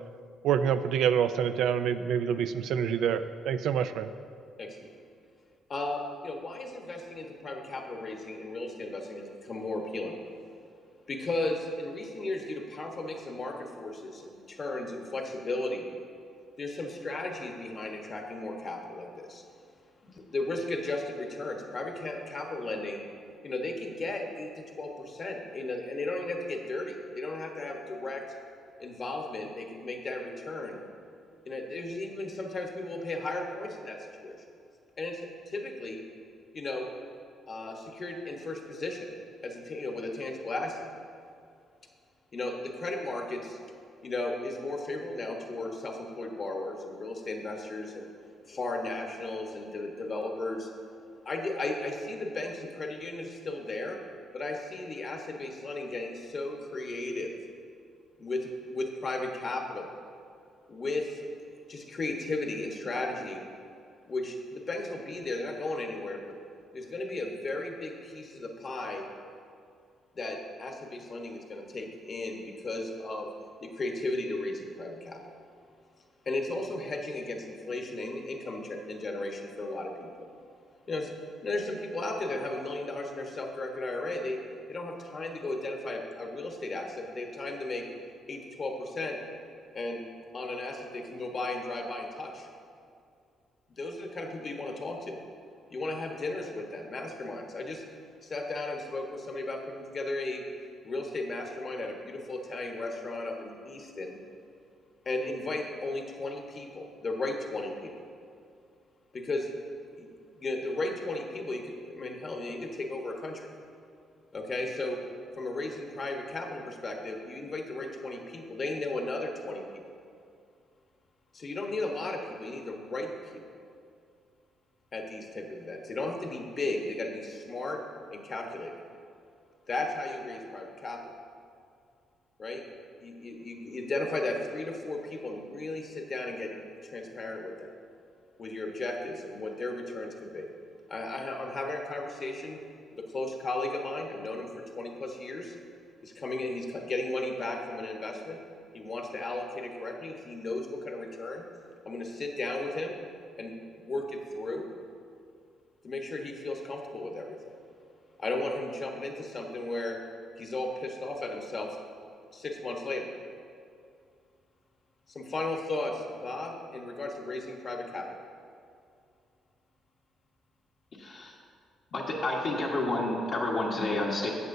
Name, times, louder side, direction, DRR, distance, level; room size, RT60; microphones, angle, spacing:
voice 1, 0.4-4.1, right 8 dB, 80° right, 11 dB, 0.4 m, -27 dB
voice 2, 4.6-4.9 5.7-10.2 11.1-15.9 16.6-19.4 20.0-23.0 23.4-28.2 28.8-30.8 31.5-34.4 35.0-35.2 35.5-36.0 36.5-36.9 37.5-39.1 39.4-40.9 42.3-43.6 44.0-48.1 48.5-50.7 51.2-54.0 54.3-57.3 58.2-59.9 60.7-63.4 64.1-66.2 66.7-69.1 70.1-73.3 73.6-75.2 76.2-80.3 80.9-81.2 81.4-84.4 84.7-87.9 88.3-89.2 89.7-90.1 90.3-92.5 93.8-95.2 95.7-97.8 98.2-100.4 100.8-104.2 105.0-107.9 109.1-109.5 110.0-110.1 110.4-113.5 114.3-115.0 115.4-119.8 121.3-123.4 124.9-127.8 128.1-128.7 129.7-131.1 132.4-132.6 133.0-136.5 136.8-137.7 138.4-140.5 140.9-142.6 142.9-145.5 146.0-148.4 148.7-151.4 151.8-153.0 153.4-154.7 155.8-157.6 158.2-160.0 160.4-161.8 162.3-163.1 165.1-168.1, left 2 dB, 40° left, 2 dB, 1.2 m, -35 dB
voice 3, 171.0-171.3 171.9-174.3, left 2 dB, 60° left, -5 dB, 1.4 m, -30 dB
14.0 x 8.0 x 2.7 m, 2.4 s
cardioid pair, 90°, 0 cm